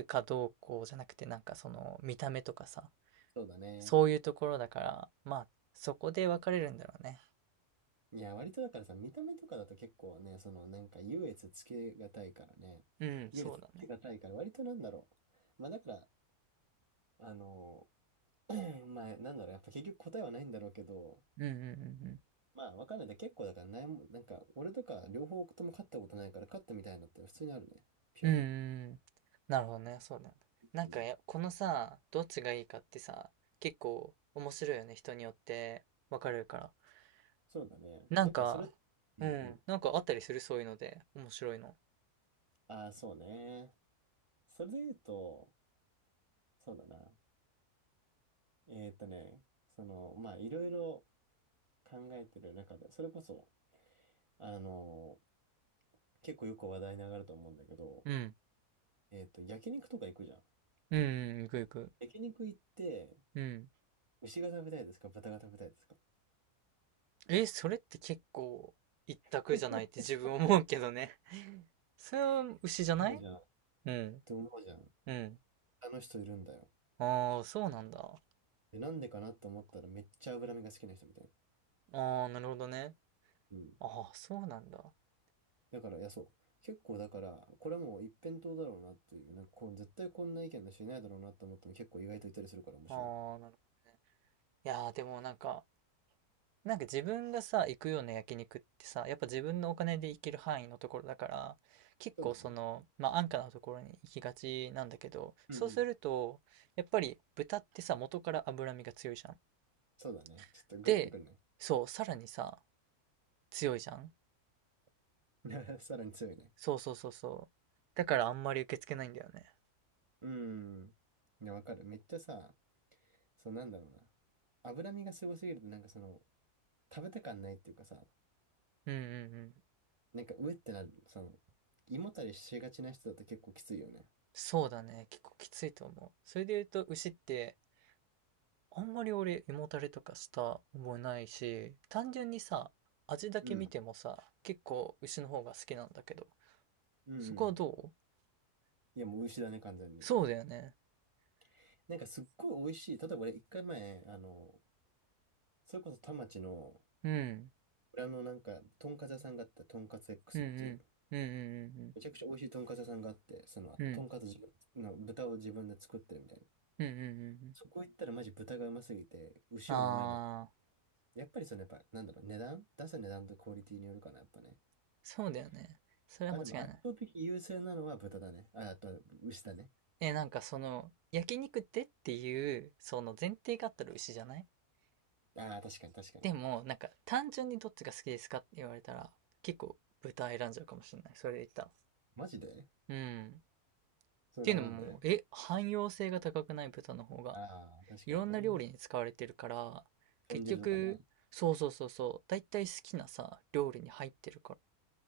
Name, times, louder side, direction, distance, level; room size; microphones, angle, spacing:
voice 1, 0.0-2.9 3.9-5.4 5.8-7.2 13.0-13.6 21.4-22.2 28.2-29.0 29.5-30.3 30.7-33.3 33.6-35.8 36.1-36.7 38.1-38.7 39.2-41.7 58.1-58.3 60.9-61.9 63.4-63.7 67.3-68.7 69.1-71.7 72.0-73.2 73.8-74.2 75.1-75.4 77.0-78.2 81.9-82.9 83.8-84.8 92.9-93.5 94.6-95.6 96.6-101.5 102.0-105.3 105.6-106.4 106.8-109.3 110.9-111.1 111.6-112.6 113.5-114.1 116.6-117.5 118.0-119.4 128.9-129.5 134.3-135.0 135.4-137.5 138.7-142.7 143.1-144.2 144.4-146.2 147.4-147.8 150.0-150.7 157.0-157.5 160.3-160.8 161.1-161.9 163.8-164.0 166.8-167.5 169.7-170.5 175.1-175.7 176.2-176.8 180.0-184.4 186.2-189.1 189.4-189.7 190.0-191.7 192.9-193.4 194.4-197.4 198.1-199.8 200.3-201.0 201.3-204.5, right 13 dB, 85° right, 1.1 m, -37 dB
voice 2, 3.4-3.9 8.1-12.8 13.3-15.1 15.6-16.1 17.2-17.9 18.5-21.2 22.5-27.8 28.1-28.4 30.9-31.0 37.5-38.7 39.2-39.6 42.7-43.7 44.5-45.5 46.6-47.1 48.7-49.4 49.8-51.0 51.9-53.4 53.7-54.1 54.4-55.2 56.2-58.0 59.1-60.4 62.0-63.2 64.2-65.7 69.5-70.1 72.1-72.4 73.0-73.4 74.3-74.9 75.8-76.7 78.7-81.3 83.5-83.8 85.7-86.3 86.6-93.1 102.2-102.5 105.5-105.8 110.0-111.3 115.4-116.5 120.2-120.9 121.4-122.5 123.4-124.1 124.6-126.2 126.9-128.1 130.1-131.4 131.9-134.1 143.4-143.7 147.1-147.5 149.0-150.1 151.5-154.5 155.7-156.8 157.9-160.7 162.0-164.5 164.7-166.4 167.5-170.2 171.1-174.5 176.3-179.7 185.4-186.3 192.2-192.7 194.3-195.0 197.3-198.6 200.3-201.0, right 4 dB, 55° right, 0.3 m, -45 dB
6.3 x 3.0 x 2.4 m
omnidirectional pair, 1.6 m